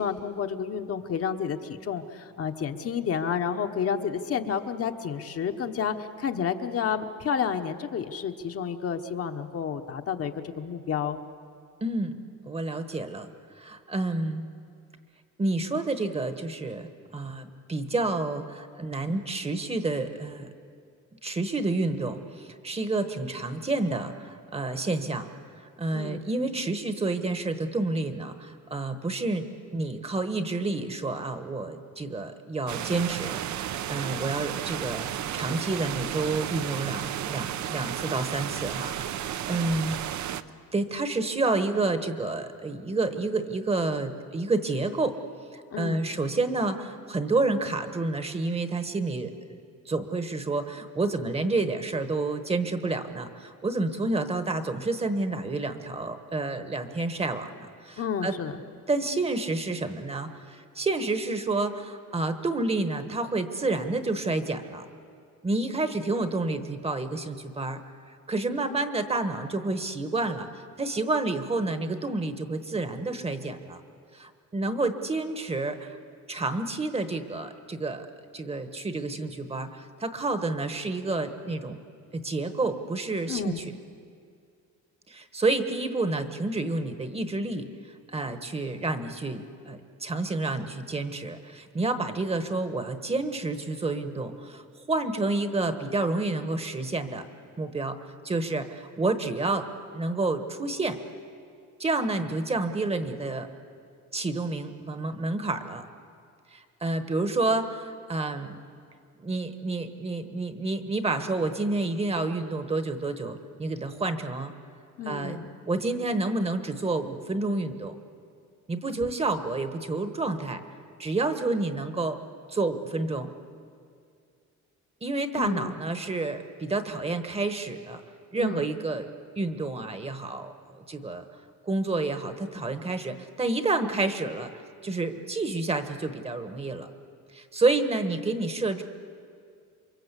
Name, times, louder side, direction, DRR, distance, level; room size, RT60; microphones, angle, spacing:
voice 1, 0.0-11.2 25.9-26.3 45.7-46.1 58.0-58.6 83.3-83.6 115.0-115.5 125.4-125.7 128.4-128.6, left 7 dB, 50° left, 6 dB, 1.2 m, -30 dB
voice 2, 11.8-12.2 12.5-13.3 13.6-14.5 15.4-20.5 21.2-25.3 25.8-40.0 40.7-45.2 45.5-49.6 49.9-58.3 58.9-64.9 65.4-67.8 68.3-73.8 74.1-76.0 76.3-78.1 78.3-81.8 82.1-83.7 85.1-87.7 88.1-97.3 97.6-98.0 98.2-99.7 99.9-101.0 101.8-103.5 104.1-105.8 106.5-108.6 109.2-114.5 115.1-115.4 115.7-117.9 118.7-120.6 121.0-122.2 122.5-123.3 125.0-128.0 128.3-129.1 129.4-130.5 130.9-131.2 131.6-134.5 134.8-136.9 137.3-138.8, right 2 dB, 20° right, 9 dB, 1.1 m, -29 dB
sound 1, 32.7-40.4, right 11 dB, 65° right, 0.8 m, -33 dB
28.0 x 24.0 x 8.2 m, 2.3 s
cardioid pair, 180°, 31 cm